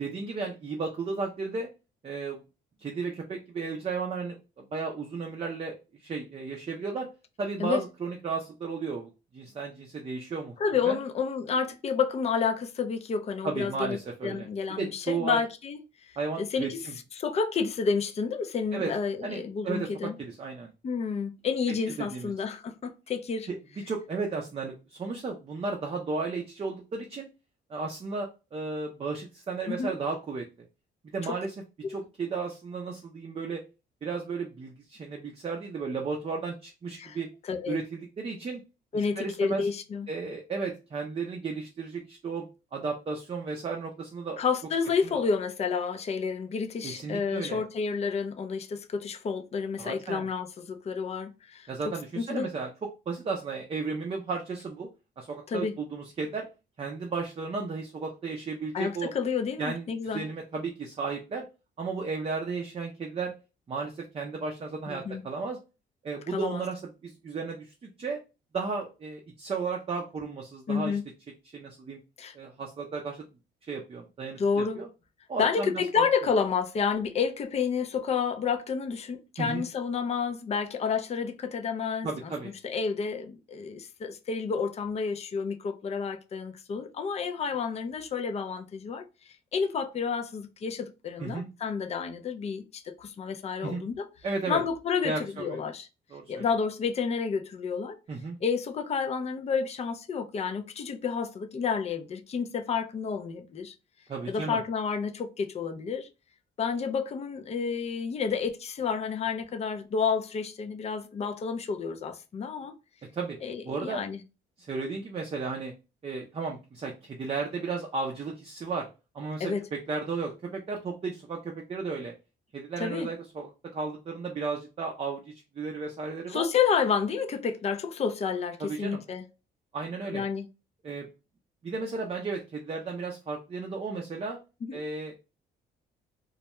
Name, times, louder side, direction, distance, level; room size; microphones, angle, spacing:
voice 1, 0.0-1.7 2.0-2.4 2.8-7.1 7.4-10.5 10.8-11.0 13.4-15.4 16.2-16.9 18.7-18.9 19.2-20.7 21.9-22.3 23.4-23.6 23.9-27.3 27.7-30.5 31.1-31.5 31.9-33.6 34.0-37.3 37.7-38.6 38.9-39.7 40.1-44.4 45.1-45.3 46.8-47.6 49.8-50.3 51.7-54.9 55.2-56.5 56.8-59.1 59.6-61.5 61.8-63.3 63.7-65.6 66.0-68.2 68.5-71.0 71.5-72.0 72.3-73.2 73.7-74.9 75.3-76.1 79.4-79.6 82.0-82.5 91.2-91.5 93.6-93.8 94.2-94.6 95.0-95.6 96.1-96.4 98.1-98.4 104.1-104.6 113.1-113.4 113.6-114.0 114.6-115.7 116.0-118.9 119.1-122.1 122.5-126.5 128.6-129.0 129.7-130.2 130.8-131.1 131.6-134.4 134.7-135.1, right 4 dB, 30° right, 0.5 m, -34 dB
voice 2, 10.6-14.0 14.2-15.8 16.4-16.8 17.2-20.1 20.8-23.5 29.7-30.0 31.3-31.4 31.8-32.0 37.0-37.2 37.5-37.8 38.9-40.1 44.4-52.5 55.5-55.8 58.7-60.3 64.9-65.2 66.3-66.6 70.7-71.1 72.2-72.3 74.4-74.8 75.4-82.3 82.6-94.1 94.5-95.9 96.3-98.0 98.4-103.7 104.3-106.1 106.6-112.7 113.4-114.2 119.4-119.6 122.8-123.1 126.3-129.2 130.1-130.5 134.6-134.8, left 6 dB, 35° left, 0.4 m, -30 dB
2.2 x 2.1 x 2.8 m
cardioid pair, 90°, 20 cm